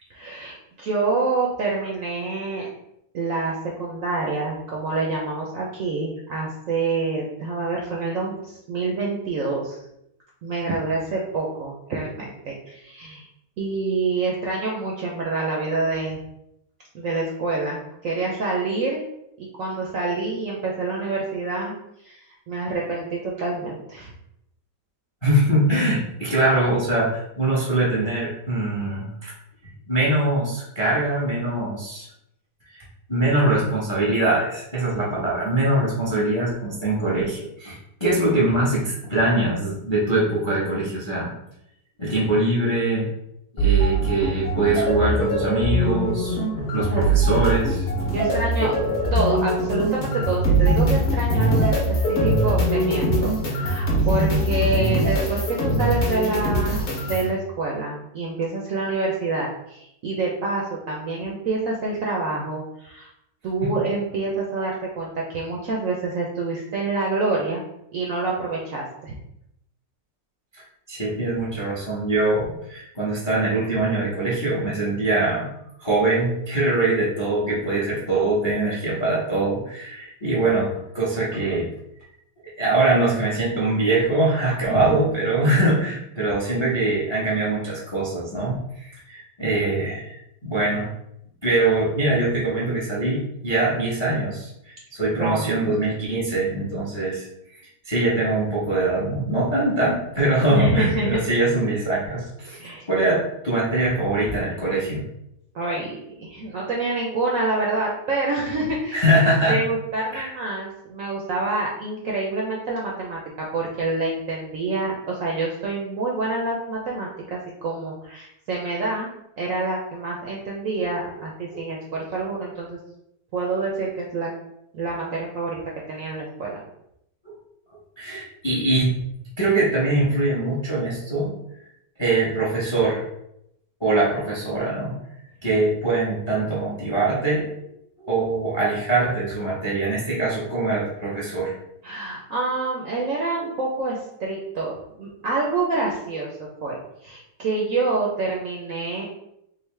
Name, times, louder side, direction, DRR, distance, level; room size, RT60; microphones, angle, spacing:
voice 1, 0.1-2.7 3.1-9.8 10.4-13.3 13.6-16.2 16.9-19.0 19.4-24.1 46.9-47.0 48.1-48.8 49.1-63.1 63.4-67.6 67.9-69.1 84.7-85.0 95.1-95.6 100.5-101.2 102.5-102.9 105.5-109.1 109.5-119.1 119.4-122.8 123.3-124.3 124.7-125.6 125.9-126.6 141.8-149.0, right 3 dB, 70° right, -2 dB, 0.8 m, -27 dB
voice 2, 25.2-29.3 29.9-32.1 33.1-41.3 42.0-43.1 43.5-46.4 46.7-47.9 48.6-48.7 63.6-63.8 70.9-75.5 75.8-81.7 82.6-90.2 90.4-90.9 91.4-97.3 97.8-105.0 108.9-109.6 110.1-110.3 121.5-121.6 127.2-127.3 128.0-129.0 129.4-131.4 132.0-133.0 133.8-135.0 135.4-137.4 138.0-141.5, right 2 dB, 30° left, -6 dB, 0.5 m, -23 dB
sound 1, 43.6-57.3, right 1 dB, 50° left, 0.9 m, -22 dB
3.8 x 2.5 x 3.2 m, 0.79 s
omnidirectional pair, 2.0 m